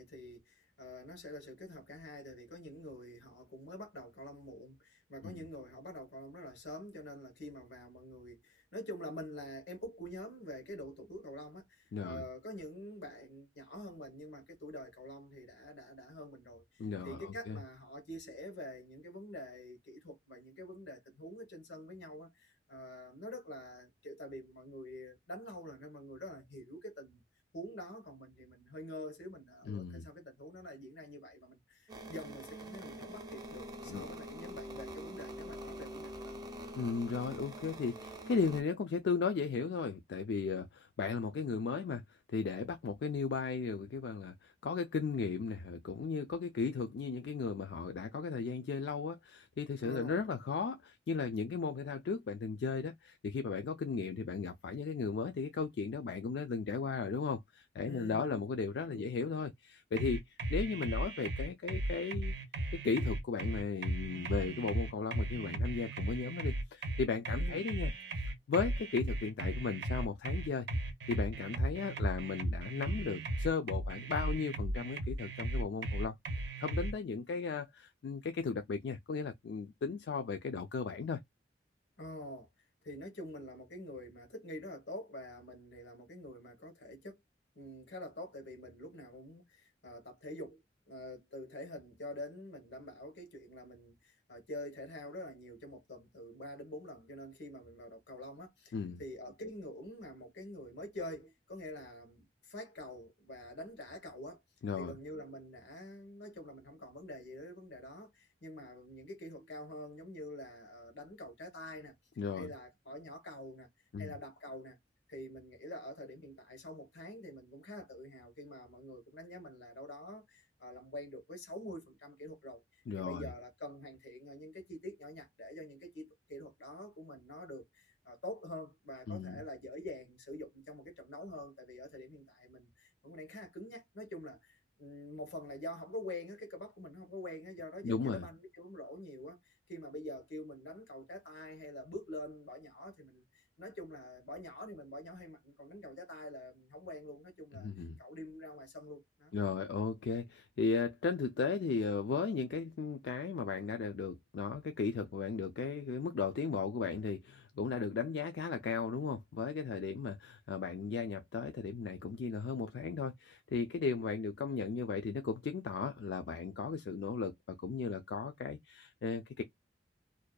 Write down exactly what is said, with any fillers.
thì uh, nó sẽ là sự kết hợp cả hai, tại vì có những người họ cũng mới bắt đầu cầu lông muộn và có ừ. những người họ bắt đầu cầu lông rất là sớm, cho nên là khi mà vào mọi người nói chung là mình là em út của nhóm về cái độ tuổi cầu lông á. Uh, có những bạn nhỏ hơn mình nhưng mà cái tuổi đời cầu lông thì đã đã đã hơn mình rồi. Rồi, thì cái cách okay. mà họ chia sẻ về những cái vấn đề kỹ thuật và những cái vấn đề tình huống ở trên sân với nhau á, uh, nó rất là kiểu, tại vì mọi người đánh lâu rồi nên mọi người rất là hiểu cái tình huống đó, còn mình thì mình hơi ngơ xíu, mình ở ừ. tại sao cái tình huống đó lại diễn ra như vậy, và mình dần mình sẽ cảm thấy mình không bắt kịp được so với lại nhóm bạn về cái vấn đề nếu mà biết về vấn đề đó. Ừ, rồi ok, thì cái điều này nó cũng sẽ tương đối dễ hiểu thôi, tại vì uh, bạn là một cái người mới mà, thì để bắt một cái newbie rồi cái bạn là có cái kinh nghiệm nè, cũng như có cái kỹ thuật như những cái người mà họ đã có cái thời gian chơi lâu á, thì thực sự là nó rất là khó. Như là những cái môn thể thao trước bạn từng chơi đó, thì khi mà bạn có kinh nghiệm thì bạn gặp phải những cái người mới thì cái câu chuyện đó bạn cũng đã từng trải qua rồi, đúng không? Để nên đó là một cái điều rất là dễ hiểu thôi. Vậy thì nếu như mình nói về cái cái cái cái kỹ thuật của bạn này về cái bộ môn cầu lông mà khi mà bạn tham gia cùng với nhóm đó đi, thì bạn cảm thấy đó nha, với cái kỹ thuật hiện tại của mình sau một tháng chơi thì bạn cảm thấy á, là mình đã nắm được sơ bộ khoảng bao nhiêu phần trăm cái kỹ thuật trong cái bộ môn cầu lông, không tính tới những cái uh, cái kỹ thuật đặc biệt nha, có nghĩa là tính so về cái độ cơ bản thôi. Ồ, thì nói chung mình là một cái người mà thích nghi rất là tốt, và mình thì là một cái người mà có thể chất um, khá là tốt, tại vì mình lúc nào cũng uh, tập thể dục. Uh, từ thể hình cho đến mình đảm bảo cái chuyện là mình uh, chơi thể thao rất là nhiều trong một tuần, từ ba đến bốn lần, cho nên khi mà mình vào đầu cầu lông á ừ. thì ở cái ngưỡng mà một cái người mới chơi, có nghĩa là phát cầu và đánh trả cầu á, thì gần như là mình đã, nói chung là mình không còn vấn đề gì với vấn đề đó. Nhưng mà những cái kỹ thuật cao hơn giống như là uh, đánh cầu trái tay nè, rồi. hay là bỏ nhỏ cầu nè, ừ. hay là đập cầu nè, thì mình nghĩ là ở thời điểm hiện tại sau một tháng thì mình cũng khá là tự hào khi mà mọi người cũng đánh giá mình là đâu đó uh, làm quen được với sáu mươi phần trăm kỹ thuật rồi. Thì bây giờ là cần hoàn thiện uh, những cái chi tiết nhỏ nhặt để cho những cái chi kỹ thuật đó của mình nó được uh, tốt hơn và có ừ. thể là dễ dàng sử dụng trong một cái trận đấu hơn. Tại vì ở thời điểm hiện tại mình cũng đang khá là cứng nhắc. Nói chung là một phần là do không có quen á, cái cơ bắp của mình không có quen á, do đó giờ cái banh cái bóng rổ nhiều á, khi mà bây giờ kêu mình đánh cầu trái tay hay là bước lên bỏ nhỏ thì mình nói chung là bỏ nhỏ thì mình bỏ nhỏ hay mạnh, còn đánh cầu trái tay là mình không quen luôn. Nói chung là ừ. cậu đi ra ngoài sân luôn đó. Rồi ok, thì uh, trên thực tế thì uh, với những cái cái mà bạn đã đạt được đó, cái kỹ thuật mà bạn được, cái, cái mức độ tiến bộ của bạn thì cũng đã được đánh giá khá là cao, đúng không? Với cái thời điểm mà uh, bạn gia nhập tới thời điểm này cũng chỉ là hơn một tháng thôi, thì cái điều mà bạn được công nhận như vậy thì nó cũng chứng tỏ là bạn có cái sự nỗ lực và cũng như là có cái cái cái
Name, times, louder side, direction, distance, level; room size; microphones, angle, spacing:
voice 1, 0.0-27.2 27.5-36.4 49.8-50.2 57.8-58.6 58.9-59.1 67.4-67.6 82.0-82.5 82.8-87.2 87.5-90.6 90.9-104.4 104.8-111.9 112.3-113.7 114.0-114.8 115.1-147.7 148.0-149.3, left 1 dB, 85° left, 1.0 m, -47 dB
voice 2, 11.9-12.2 16.8-17.6 29.7-30.1 33.9-34.0 36.8-42.0 42.3-62.3 62.8-67.9 68.5-70.7 71.1-76.2 76.6-81.2 98.7-99.0 104.6-104.9 112.2-112.5 113.9-114.1 122.9-123.3 129.1-129.4 137.8-138.3 147.5-147.9 149.3-169.4, left 5 dB, 70° left, 0.3 m, -36 dB
sound 1, 31.9-38.6, equal, 25° right, 0.5 m, -45 dB
sound 2, 60.0-76.9, right 1 dB, 75° right, 0.6 m, -36 dB
2.6 x 2.2 x 2.2 m
head